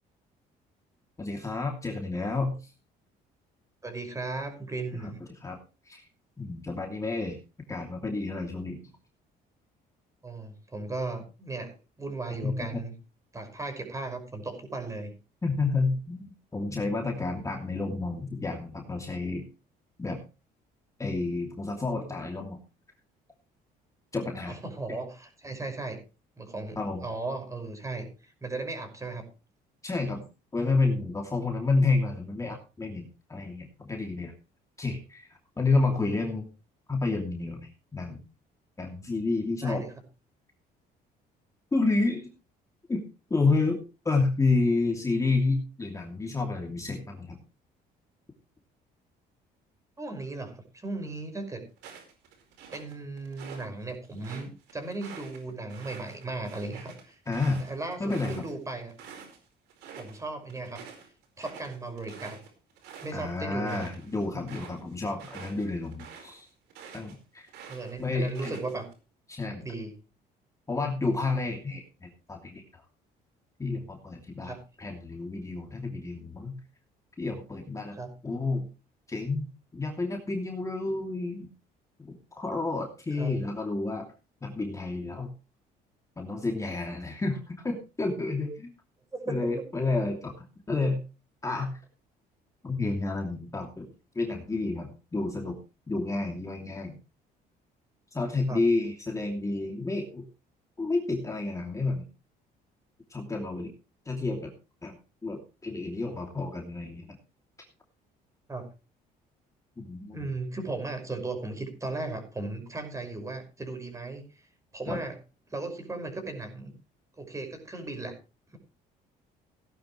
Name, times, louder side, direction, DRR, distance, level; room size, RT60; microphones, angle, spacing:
voice 1, 1.2-2.7 5.0-5.1 5.4-5.6 5.8-6.0 6.4-7.4 7.7-8.9 12.4-12.5 15.4-19.4 20.0-20.2 21.0-22.6 24.1-24.6 26.8-27.0 29.8-30.2 30.5-34.3 34.8-36.4 36.9-38.2 38.8-39.8 41.7-42.3 42.9-43.0 43.3-47.4 57.3-57.6 58.0-58.4 63.1-66.5 66.9-67.5 68.0-68.6 69.3-69.6 70.7-72.8 73.6-76.6 77.2-78.6 79.1-79.4 79.7-81.5 82.0-84.1 84.4-85.3 86.2-88.7 89.3-91.0 91.4-91.8 92.6-93.9 94.1-95.6 95.9-97.0 98.1-100.2 100.8-102.0 103.1-103.7 104.1-104.5 104.8-107.1 109.8-110.2 114.9-115.0, left 3 dB, 20° left, 2 dB, 2.8 m, -30 dB
voice 2, 3.8-5.2 10.2-11.7 12.0-12.9 13.3-15.1 24.5-26.0 26.4-29.3 39.6-39.9 50.0-51.6 52.7-57.2 57.6-58.9 60.0-60.8 61.4-62.4 63.0-63.9 67.7-68.9 69.6-70.0 74.5-74.6 77.9-78.1 83.2-83.3 89.1-89.5 98.5-98.6 108.5-108.7 110.1-114.5 114.7-115.1 115.5-116.7 117.2-118.1, right 3 dB, 20° right, 5 dB, 5.7 m, -36 dB
sound 1, 51.8-53.7 54.0-59.4 59.7-60.2 60.5-67.1 67.5-68.9, right 7 dB, 85° right, 4.7 m, -47 dB
17.0 x 11.5 x 3.2 m, 0.31 s
cardioid pair, 110°, 17 cm